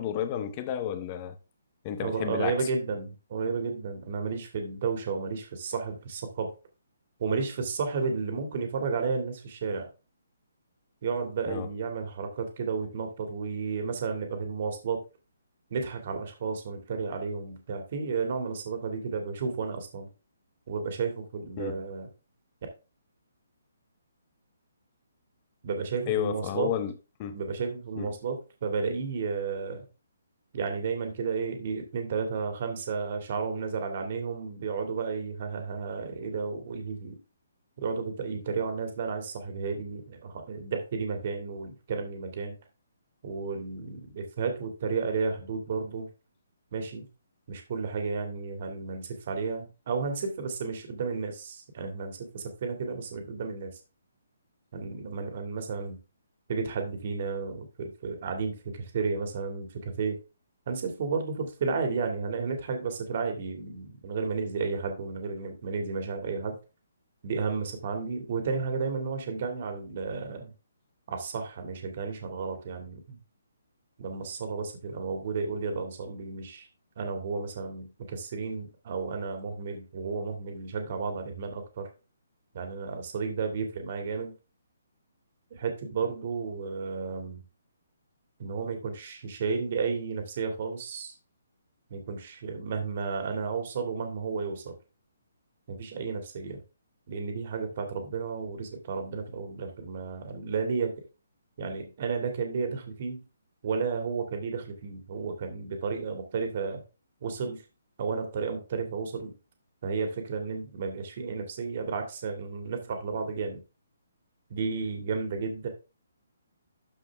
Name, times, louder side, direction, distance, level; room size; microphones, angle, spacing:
voice 1, 0.0-1.3 1.8-2.6 11.5-11.7 21.6-21.8 26.1-26.9 27.2-27.3 28.0-28.1, left 10 dB, 20° left, 0.7 m, -31 dB
voice 2, 2.0-6.5 7.2-9.9 11.0-15.0 15.7-20.1 20.7-22.1 25.6-26.7 27.3-29.9 30.5-37.2 37.8-42.6 43.2-46.1 46.7-47.1 47.5-53.7 54.7-56.0 56.5-60.2 60.7-66.5 67.2-70.5 71.1-73.2 74.0-76.7 77.0-81.9 82.5-84.3 85.5-87.4 88.4-91.1 91.9-94.7 95.7-96.6 97.1-100.9 101.6-103.2 103.6-106.8 107.2-107.6 108.0-109.3 109.8-113.6 114.5-115.7, right 5 dB, 35° right, 2.1 m, -32 dB
12.5 x 4.9 x 3.4 m
hypercardioid pair, 175°, 0 cm